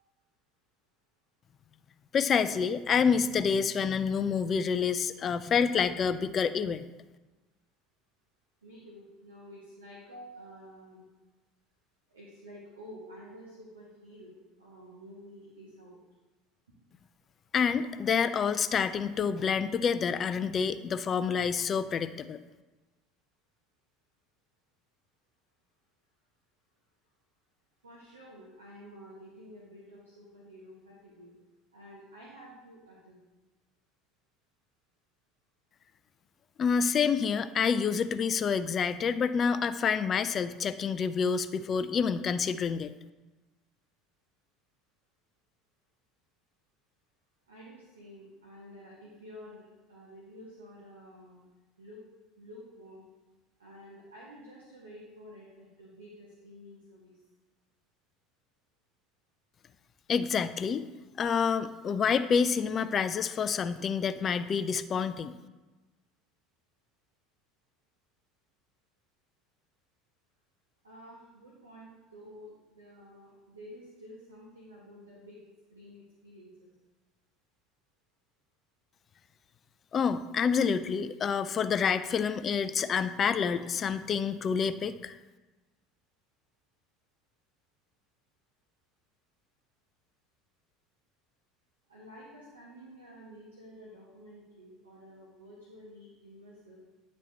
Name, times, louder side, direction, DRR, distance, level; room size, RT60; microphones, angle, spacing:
voice 1, 2.1-6.9 17.5-22.4 36.6-42.9 60.1-60.9 61.2-65.3 79.9-85.2, left 6 dB, 35° left, 12 dB, 0.3 m, -28 dB
voice 2, 8.6-11.1 12.1-16.0 27.8-31.3 31.7-33.2 47.5-51.5 51.8-52.0 52.4-53.0 53.6-57.1 70.8-76.7 91.9-96.8, equal, 80° right, -5 dB, 1.2 m, -50 dB
9.8 x 4.2 x 3.2 m, 1.2 s
figure-of-eight pair, 65°, 0 cm